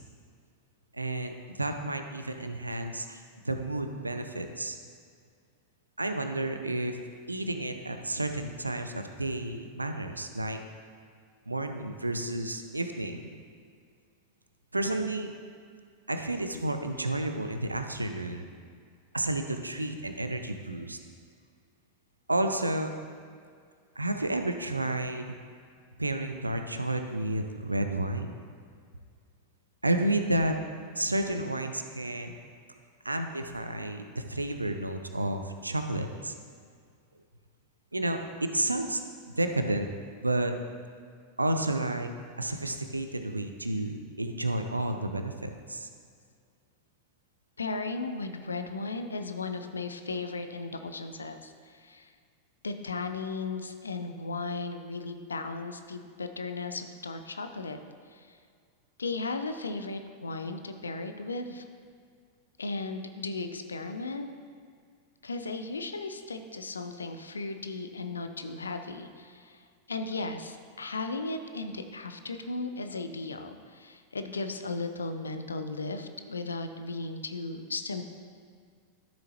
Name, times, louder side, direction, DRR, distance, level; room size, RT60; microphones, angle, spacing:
voice 1, 0.9-4.8 6.0-7.0 7.3-10.6 11.5-13.2 14.7-15.3 16.1-18.4 19.1-21.0 22.3-22.9 24.0-25.4 26.0-28.4 29.8-30.6 31.0-32.3 33.0-36.3 37.9-39.0 39.3-39.9 40.2-40.5 41.4-42.1 42.4-45.9, right 1 dB, 80° right, 6 dB, 0.6 m, -31 dB
voice 2, 47.6-52.1 52.6-57.8 58.1-58.4 59.0-61.6 62.6-64.3 65.2-78.0, left 3 dB, 75° left, 7 dB, 0.6 m, -36 dB
12.5 x 7.4 x 2.9 m, 2.1 s
figure-of-eight pair, 90°, 0 cm